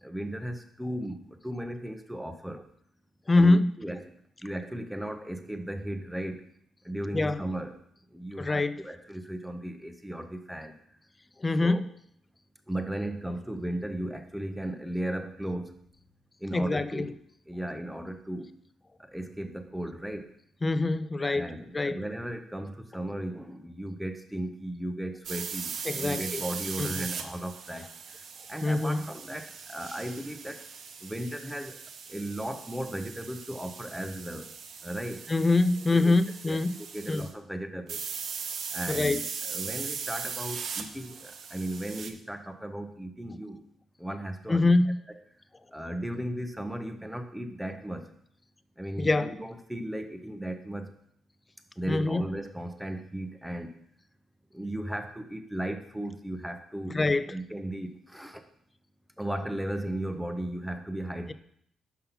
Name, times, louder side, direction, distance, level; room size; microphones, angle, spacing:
voice 1, 0.0-2.7 3.3-4.1 4.4-6.5 6.8-7.8 8.1-10.8 11.6-11.8 12.7-15.7 16.4-17.1 17.5-18.5 19.0-20.3 21.3-28.2 28.5-30.6 31.0-31.8 32.1-34.5 34.8-35.2 35.9-36.2 36.5-38.0 38.7-43.6 44.0-44.7 45.7-48.1 48.8-51.0 51.8-53.7 54.5-58.4 59.2-61.3, right 1 dB, 5° right, 0.8 m, -36 dB
voice 2, 3.3-3.7 7.1-7.4 8.4-8.8 11.4-11.8 16.5-17.1 20.6-21.5 21.7-22.0 25.9-26.4 26.8-27.0 28.6-29.0 35.3-36.7 37.1-37.3 38.9-39.2 44.5-45.0 49.0-49.3 51.9-52.2 56.9-57.3, left 2 dB, 20° left, 0.4 m, -24 dB
sound 1, 25.2-37.3 37.9-42.1, right 6 dB, 60° right, 0.7 m, -39 dB
5.7 x 5.5 x 5.7 m
cardioid pair, 90°, 0 cm